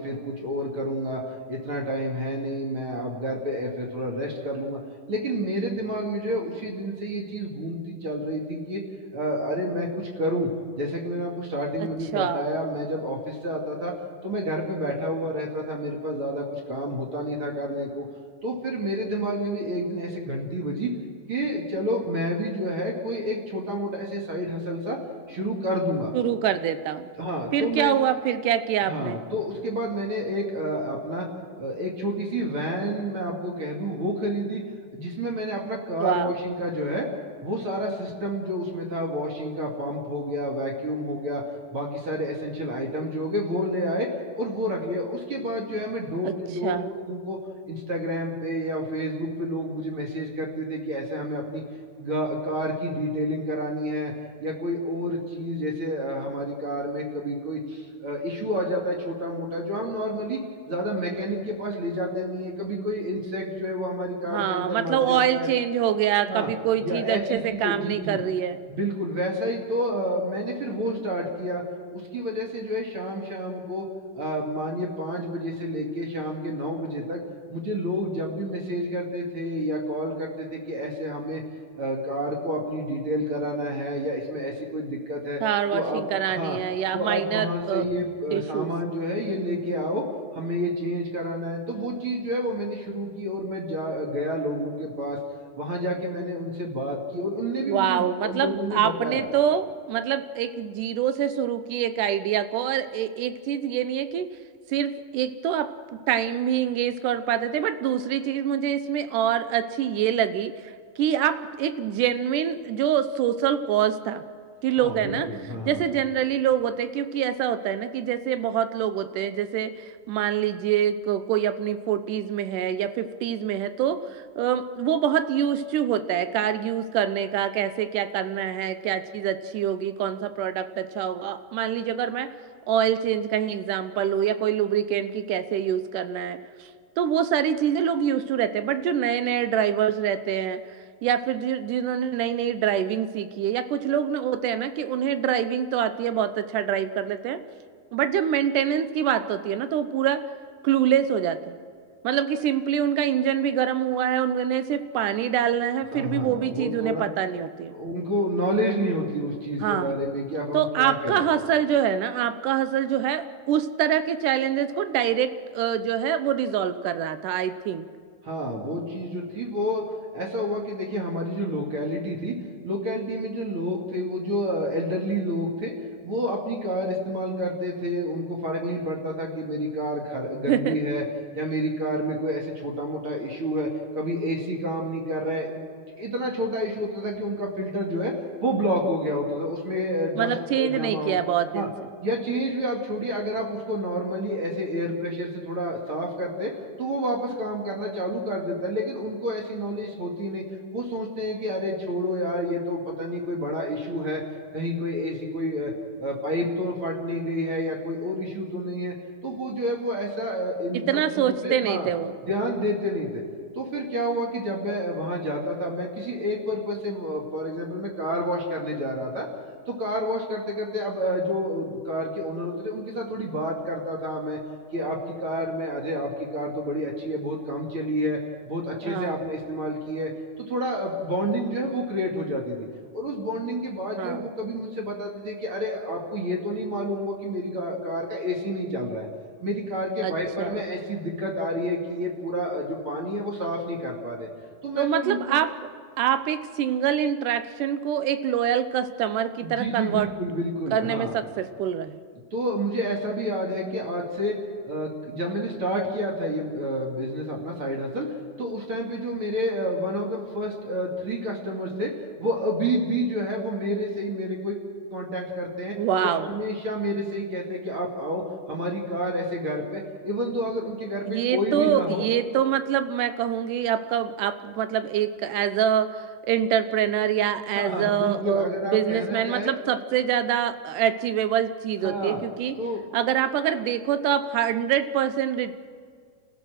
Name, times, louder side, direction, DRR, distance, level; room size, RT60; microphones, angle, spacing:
voice 1, 0.0-4.8 5.1-8.8 9.1-10.5 10.8-13.9 14.2-18.0 18.4-20.9 21.3-25.0 25.3-26.1 27.2-28.0 28.8-31.3 31.6-34.6 34.9-37.1 37.4-41.4 41.7-44.1 44.4-47.4 47.7-51.6 52.0-54.1 54.4-60.4 60.7-65.5 66.3-66.5 66.8-68.2 68.7-71.6 71.9-73.8 74.1-77.2 77.5-81.4 81.8-85.4 85.7-86.0 86.3-86.6 86.9-90.1 90.3-95.2 95.6-99.2 114.8-115.8 155.9-157.1 157.7-161.2 168.2-172.4 172.6-175.7 176.0-181.0 181.3-183.7 183.9-185.7 186.0-188.1 188.4-191.2 191.5-191.7 192.0-196.5 196.8-200.4 200.7-204.2 204.5-205.7 206.0-208.9 209.2-211.9 212.2-213.2 213.5-219.3 219.7-224.4 224.7-228.2 228.5-230.1 230.5-232.6 232.9-239.1 239.4-244.3 244.6-245.4 249.4-251.1 252.3-254.4 254.6-261.9 262.2-264.6 264.9-272.0 277.6-279.5 281.8-282.2 282.6-282.9, equal, 40° right, 0 dB, 2.9 m, -29 dB
voice 2, 26.1-27.1 27.5-29.2 36.0-36.4 46.2-46.3 46.6-46.9 64.3-68.6 85.4-87.9 88.3-88.7 97.7-104.3 104.7-110.5 111.0-114.2 114.6-115.3 115.7-132.3 132.7-136.4 137.0-140.6 141.0-147.4 147.9-150.2 150.6-151.6 152.0-157.7 159.6-160.0 160.5-167.9 180.5-180.8 190.2-191.7 210.7-212.1 228.8-229.2 234.0-234.2 240.0-240.6 244.8-245.5 246.0-250.1 250.7-252.0 265.8-266.3 271.1-282.6 282.9-285.5, right 10 dB, 75° right, 12 dB, 2.2 m, -25 dB
29.5 x 15.5 x 6.4 m, 2.1 s
omnidirectional pair, 3.9 m